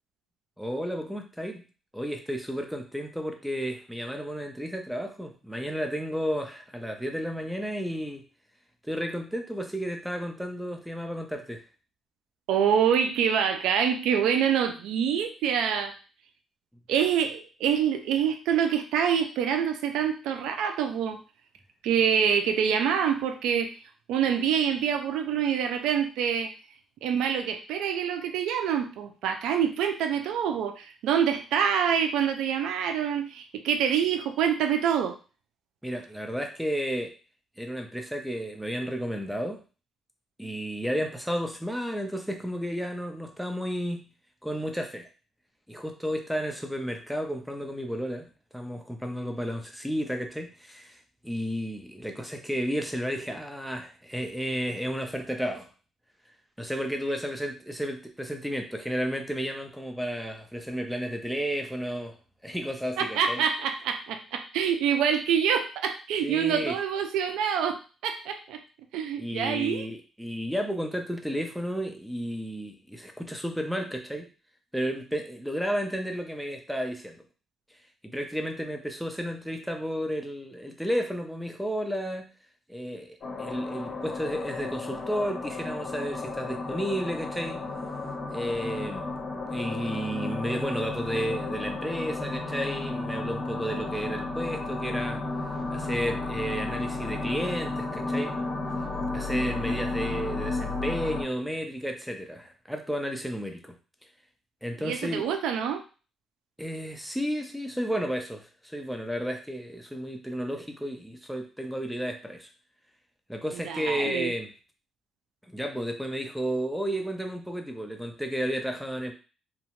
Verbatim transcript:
Hola, pues, ¿cómo estáis? Hoy estoy súper contento porque me llamaron por una entrevista de trabajo. Mañana la tengo a las diez de la mañana y estoy re contento, pues así que te estaba contando, te llamaba para contarte. ¡Uy, qué bacán! ¡Qué buena noticia! Es, es, es esto lo que estabas esperando hace tanto rato, po, que, que te llamaban, porque uno envía y envía currículum y de repente es más lo que espera que lo que te llaman, pues bacán, y cuéntame todo, po. ¿Dónde estabas y cuando te llamaron? ¿Y qué te dijo? Cuéntame todo. Mira, la verdad es que era una empresa que me habían recomendado y ya habían pasado dos semanas, entonces como que ya no, no estaba muy con mucha fe. Y justo hoy estaba en el supermercado comprando con mi polola, estábamos comprando algo para la oncecita, ¿cachai? Y la cosa es que vi el celular y dije, ah, eh, eh, es una oferta de trabajo. No sé por qué tuve ese, presen- ese presentimiento. Generalmente me llaman como para ofrecerme planes de teléfono y cosas así, ¿cachai? Igual que yo, y uno todo Sí. emocionado. ¿Ya ahí? Y, y ya pues contacto el teléfono y, y se escucha súper mal, ¿cachai? Pero empe- lograba entender lo que me estaba diciendo. Y prácticamente me empezó a hacer una entrevista por el, el teléfono, pues me dijo, hola, eh, el, el puesto es de, es de consultor, quisiéramos saber si estás disponible, ¿cachai? Eh, y me dio, bueno, datos de, de la empresa, ¿cachai? Me habló un poco de lo que era el puesto, que era hacer eh, análisis de clientes, ¿cachai? Hacer medidas de, de desempeño, métrica, etcétera. Harto análisis numérico. ¿Y eso te Entonces, gusta, no? eh, sí, sí, soy bueno para eso. Soy bueno, la verdad es que soy muy tecnológico y, y soy, tengo habilidades para eso. La cosa es Dale. que ya, pues después me dijo, oye, cuéntame un poco, tipo, le conté que había trabajado en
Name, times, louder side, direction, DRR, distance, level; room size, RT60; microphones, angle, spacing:
voice 1, 0.6-1.7 1.9-8.2 8.9-11.6 35.8-37.1 37.6-39.6 40.4-44.1 44.4-45.1 45.7-48.3 48.5-55.7 56.6-62.2 62.4-63.4 66.2-66.8 69.2-74.3 74.7-77.2 78.0-82.3 82.7-87.6 88.3-89.1 89.5-95.2 95.7-98.4 99.1-103.7 104.6-105.3 106.6-112.5 113.3-114.5 115.5-119.1, equal, ahead, 4 dB, 0.5 m, -32 dB
voice 2, 12.5-15.9 16.9-21.2 21.8-23.7 24.1-26.5 27.0-35.2 63.0-68.6 68.9-69.9 104.8-105.8 113.5-114.3, right 8 dB, 90° right, 6 dB, 0.3 m, -26 dB
sound 1, 83.2-101.2, left 3 dB, 45° left, 0.9 m, -33 dB
2.8 x 2.0 x 2.9 m, 0.35 s
cardioid pair, 90°, 0 cm